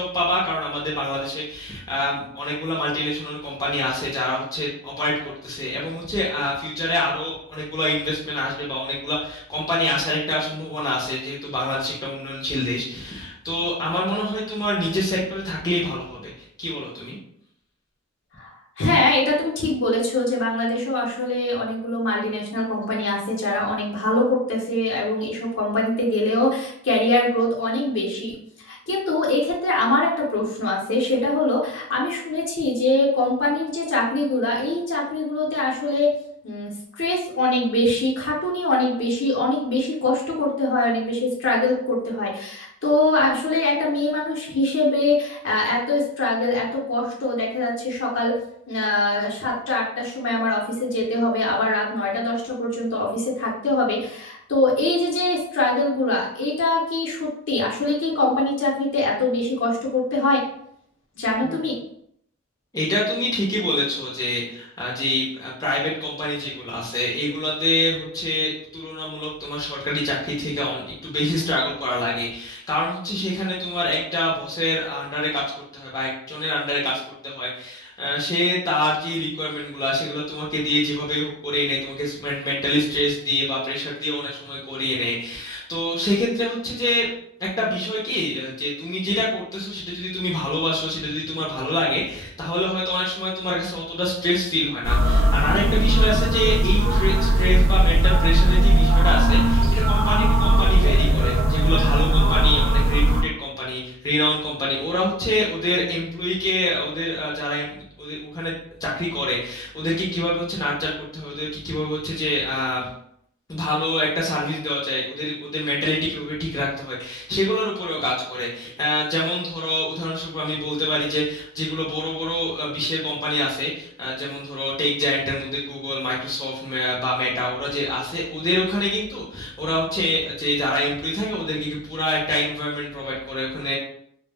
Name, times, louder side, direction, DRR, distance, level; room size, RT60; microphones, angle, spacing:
voice 1, 0.0-17.2 61.4-61.6 62.7-75.4 75.7-87.1 87.4-108.5 108.8-112.9 113.5-133.7, left 1 dB, 20° left, -5 dB, 0.5 m, -26 dB
voice 2, 18.4-28.4 28.6-36.1 36.4-36.7 37.0-48.4 48.7-60.4 61.1-61.7, left 2 dB, 60° left, -3 dB, 0.7 m, -23 dB
sound 1, 94.8-103.2, right 1 dB, 70° right, 0.5 m, -17 dB
2.2 x 2.0 x 3.3 m, 0.69 s
head